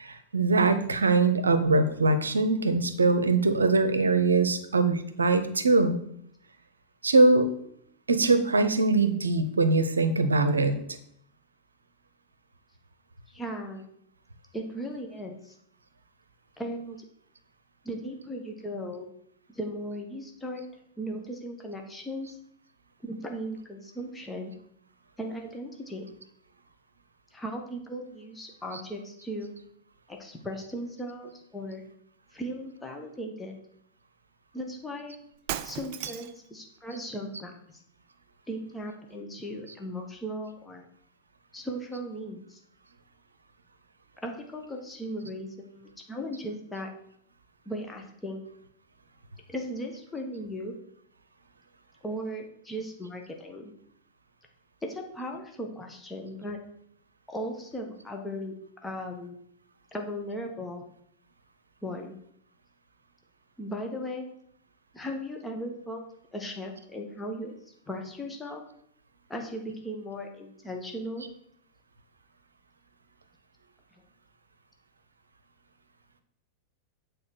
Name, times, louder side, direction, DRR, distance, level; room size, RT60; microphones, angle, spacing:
voice 1, 0.0-6.0 7.0-7.5 8.1-10.8, right 3 dB, 75° right, 11 dB, 0.8 m, -22 dB
voice 2, 13.3-13.9 14.5-15.5 16.6-17.0 17.8-19.1 19.5-20.7 21.0-22.4 23.0-24.5 25.2-26.0 27.3-29.5 30.1-31.8 32.3-33.6 34.5-35.2 35.6-37.8 38.5-40.9 41.5-42.6 44.2-46.9 47.6-48.4 49.5-50.7 52.0-53.7 54.8-56.6 57.3-58.5 58.8-59.4 59.9-60.8 61.8-62.1 63.6-64.3 64.9-66.0 66.3-67.5 67.9-68.6 69.3-71.3, equal, 10° left, 2 dB, 1.4 m, -37 dB
Shatter, 35.3-36.5, right 11 dB, 45° right, 0.5 m, -35 dB
8.5 x 4.6 x 6.4 m, 0.69 s
figure-of-eight pair, 90°, 0 cm